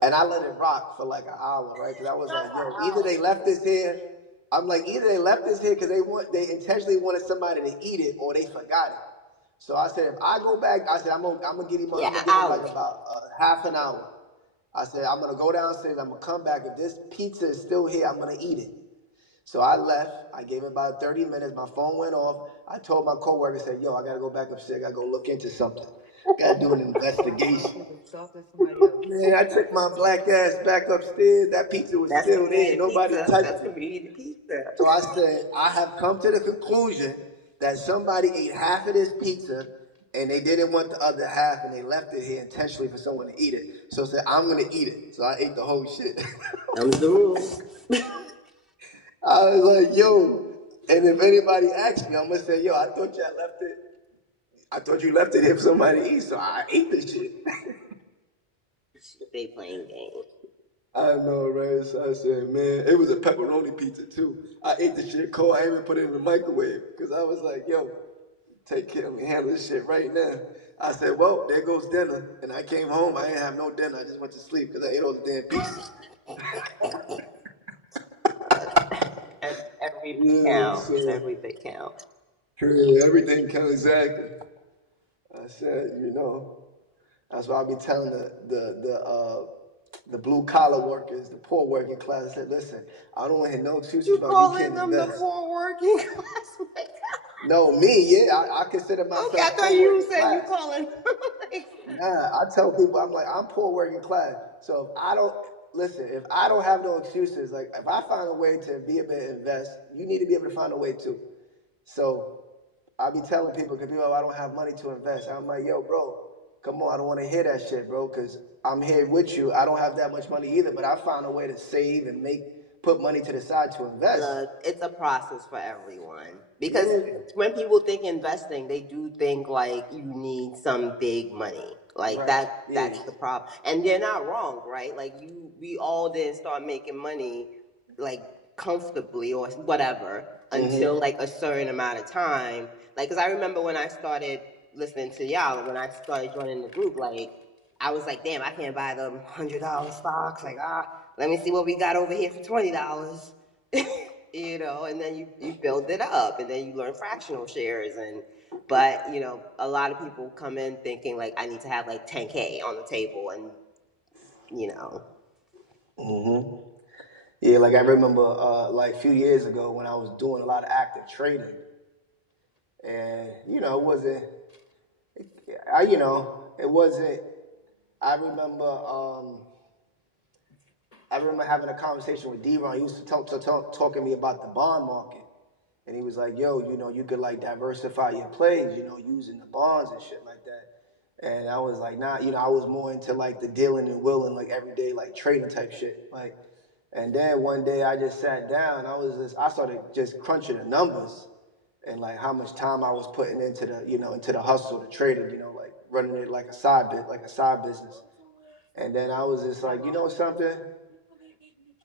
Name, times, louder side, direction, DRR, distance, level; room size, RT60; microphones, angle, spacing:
voice 1, 0.0-4.0 4.5-9.0 9.7-14.0 14.7-18.7 19.5-20.1 20.3-22.4 22.7-25.7 26.4-27.7 29.1-33.7 34.8-37.2 37.6-39.7 40.1-43.6 43.9-47.2 48.8-50.4 50.9-53.7 54.7-57.7 59.7-59.8 60.9-64.3 64.6-67.9 68.7-70.4 70.8-75.6 76.4-77.0 78.2-78.8 79.4-79.6 80.1-81.2 82.6-84.3 85.3-86.5 87.3-89.5 90.1-95.1 97.4-100.4 101.8-104.3 104.7-105.3 105.7-111.2 112.0-112.2 113.0-116.1 116.6-118.4 118.6-122.4 122.8-124.3 126.7-127.0 132.1-132.3 132.7-133.0 140.5-140.9 155.4-155.5 158.5-158.6 166.0-166.5 166.9-171.5 172.8-174.2 175.2-176.3 176.6-177.2 178.0-179.4 181.1-185.2 185.9-190.6 191.2-196.3 196.9-201.2 201.8-207.9 208.8-210.6, equal, 55° right, 4 dB, 2.4 m, -24 dB
voice 2, 2.3-3.0 11.9-12.6 26.2-26.5 28.6-28.9 29.2-29.3 32.1-35.1 46.7-47.6 47.9-48.3 59.0-60.2 75.5-75.9 76.3-77.2 78.5-78.7 79.4-79.5 79.8-80.2 80.4-81.9 94.1-97.5 99.1-102.0 124.1-126.9 127.4-132.5 132.7-137.4 138.0-138.2 138.6-140.2 140.5-142.7 143.0-144.4 144.7-147.3 147.8-150.9 151.2-153.2 153.7-158.2 158.7-163.5 164.5-165.0, equal, ahead, 5 dB, 2.3 m, -27 dB
voice 3, 27.1-27.8 28.1-28.9 29.5-29.6 115.2-115.3 146.7-146.8 149.8-150.0 180.9-181.0 208.2-208.6 209.7-210.3 211.2-211.5, left 1 dB, 40° left, 9 dB, 1.0 m, -42 dB
28.5 x 28.0 x 7.3 m, 1.1 s
omnidirectional pair, 1.1 m